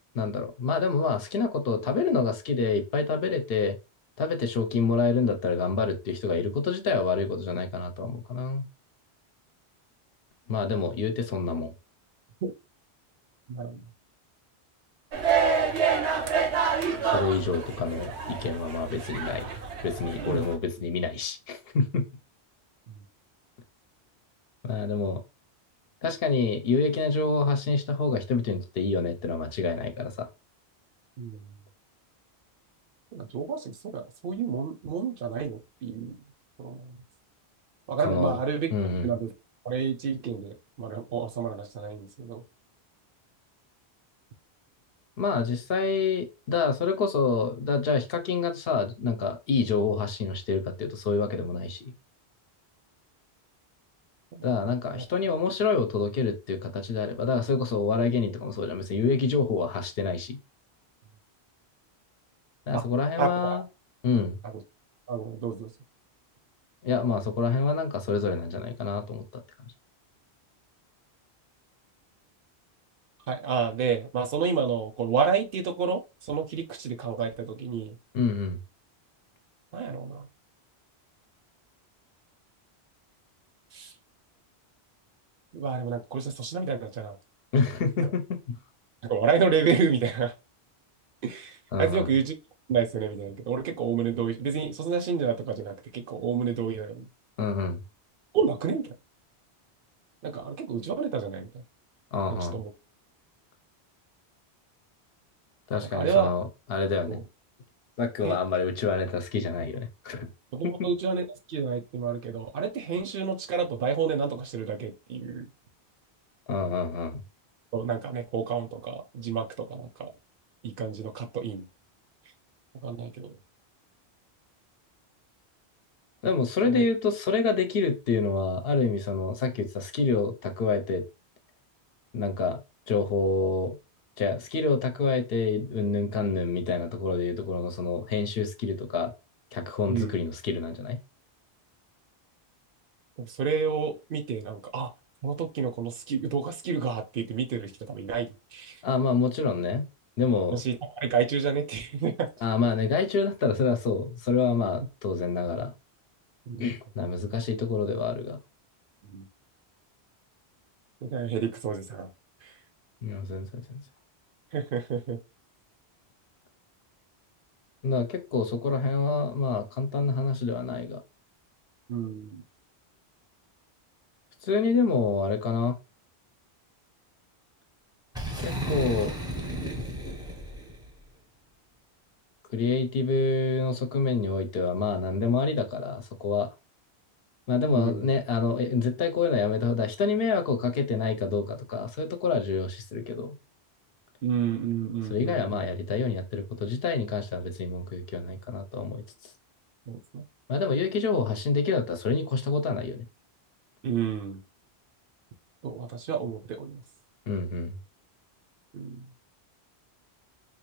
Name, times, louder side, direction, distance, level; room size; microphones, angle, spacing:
voice 1, 0.1-3.8 4.2-8.7 10.5-11.7 17.0-19.5 19.8-22.1 24.6-25.2 26.0-30.3 38.0-38.4 38.7-39.1 45.2-51.9 54.4-60.4 62.7-63.6 64.0-64.4 66.8-69.4 78.1-78.6 87.5-88.5 91.7-92.1 97.4-97.8 102.1-102.6 105.7-106.4 106.7-107.2 108.0-110.3 110.6-110.9 116.5-117.2 126.2-131.0 132.1-132.6 132.9-133.8 134.2-139.1 139.5-141.0 148.8-149.9 150.2-150.6 152.4-155.7 156.6-158.4 163.0-163.8 167.8-171.0 174.4-175.8 178.4-179.2 182.5-186.5 187.5-193.4 195.1-199.3 200.5-203.0 207.3-207.7, left 4 dB, 65° left, 0.8 m, -27 dB
voice 2, 13.5-13.8 20.2-20.4 31.2-31.5 33.1-36.2 36.6-37.0 37.9-38.7 39.0-39.3 39.6-42.4 54.3-54.5 54.9-55.0 62.7-62.8 63.2-63.6 64.5-64.6 65.1-65.7 73.3-78.0 79.7-80.3 83.7-83.9 85.5-87.2 88.0-88.1 89.0-90.3 91.2-92.3 92.7-97.1 98.3-98.9 100.2-101.6 102.3-102.7 105.9-106.3 107.1-107.2 108.2-108.4 110.5-115.5 117.7-120.1 120.6-121.7 122.8-123.4 126.6-126.8 139.9-140.1 143.2-144.9 145.2-148.8 150.5-152.3 156.5-156.7 159.0-159.3 161.0-162.1 162.4-162.5 164.5-165.2 171.9-172.4 187.7-188.1 194.2-195.6 199.9-200.2 203.8-204.4 205.6-206.8 208.7-209.1, right 6 dB, 65° right, 0.7 m, -29 dB
sound 1, 15.1-20.5, right 6 dB, 90° right, 1.0 m, -27 dB
Boom, 178.1-180.9, right 1 dB, 5° right, 0.6 m, -33 dB
3.8 x 2.5 x 3.0 m
omnidirectional pair, 1.1 m